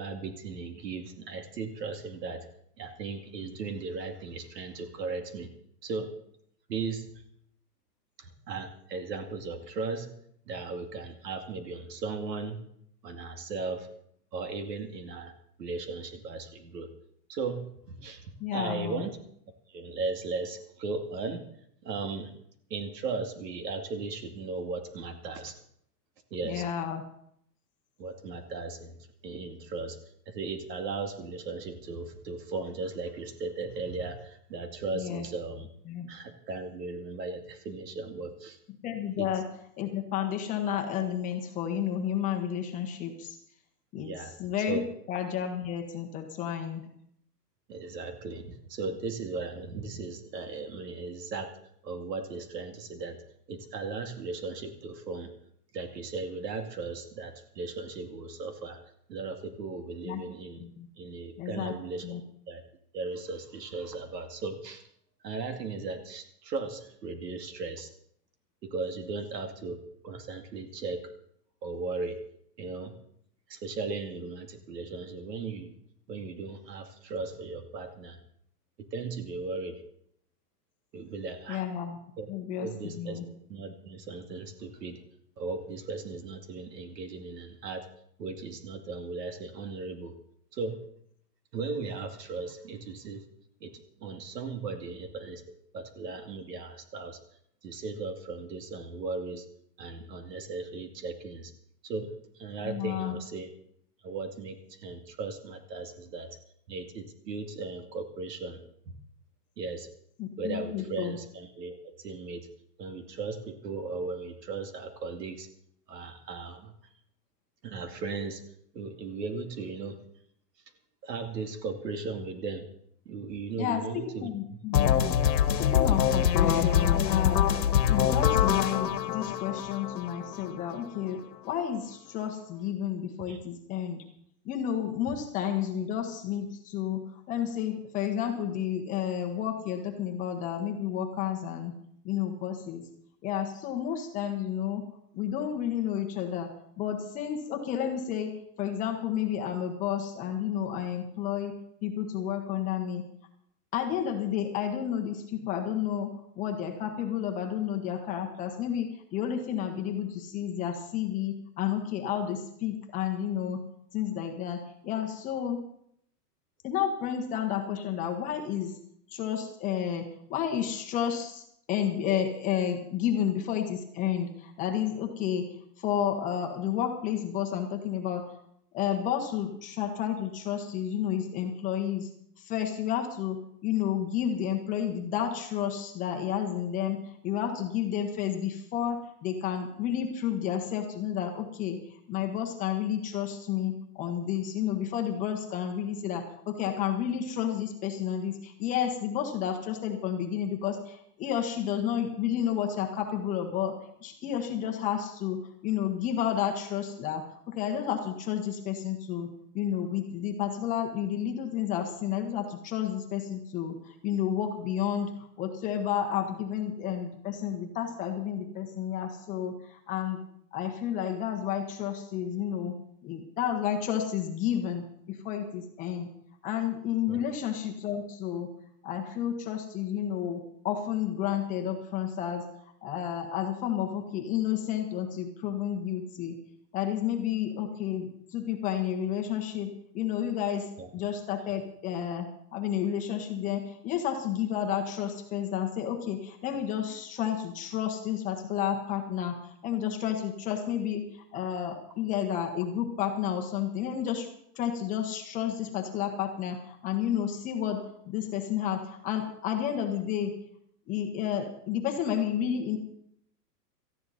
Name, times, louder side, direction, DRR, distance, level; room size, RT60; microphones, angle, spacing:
voice 1, 0.0-2.5 2.8-5.5 5.8-6.1 6.7-7.1 8.2-10.1 10.5-12.7 13.0-13.9 14.3-15.3 15.6-16.9 17.3-17.7 18.0-19.2 19.7-21.5 21.8-22.3 22.7-25.6 26.3-26.6 28.0-29.0 29.2-30.0 30.3-35.7 36.1-38.6 39.2-39.3 44.0-44.3 44.7-44.9 47.7-51.5 51.8-53.2 53.5-55.3 55.7-58.8 59.1-60.6 61.0-62.1 62.5-62.6 62.9-64.8 65.2-67.9 68.6-71.1 71.6-72.2 72.6-72.9 73.5-75.7 76.1-78.2 78.9-79.8 80.9-81.6 82.2-82.3 82.6-83.2 83.5-85.0 85.4-87.9 88.2-90.1 90.5-90.8 91.5-93.2 93.6-95.4 95.7-97.2 97.6-99.5 99.8-101.5 101.8-103.5 104.0-106.3 106.7-108.9 109.6-109.9 110.4-112.5 112.8-115.5 115.9-116.7 117.6-118.4 118.7-120.0 121.0-122.7 123.1-124.6 133.3-133.4 227.1-227.2 240.8-240.9, right 4 dB, 80° right, 6 dB, 2.5 m, -37 dB
voice 2, 18.4-19.0 26.4-27.0 34.9-35.2 35.9-36.1 38.8-39.4 39.8-43.4 43.9-44.1 44.4-46.8 60.0-60.2 60.6-60.9 61.4-61.7 62.0-62.2 81.5-82.0 82.3-82.7 83.0-83.2 102.6-103.2 110.2-111.2 123.6-123.8 124.2-125.1 125.6-134.0 134.4-141.7 142.0-142.8 143.2-144.8 145.1-153.0 153.7-163.6 163.9-165.6 166.6-168.8 169.1-171.4 171.7-178.3 178.7-182.1 182.4-191.8 192.1-209.3 209.5-220.2 220.5-222.7 223.0-226.1 226.4-228.5 228.8-232.5 232.8-236.4 236.7-254.3 254.6-260.4 260.9-262.8, left 9 dB, 15° left, 3 dB, 1.0 m, -31 dB
sound 1, 124.7-130.7, left 9 dB, 90° left, 1.5 m, -24 dB
18.0 x 14.0 x 4.1 m, 0.70 s
supercardioid pair, 165°, 48 cm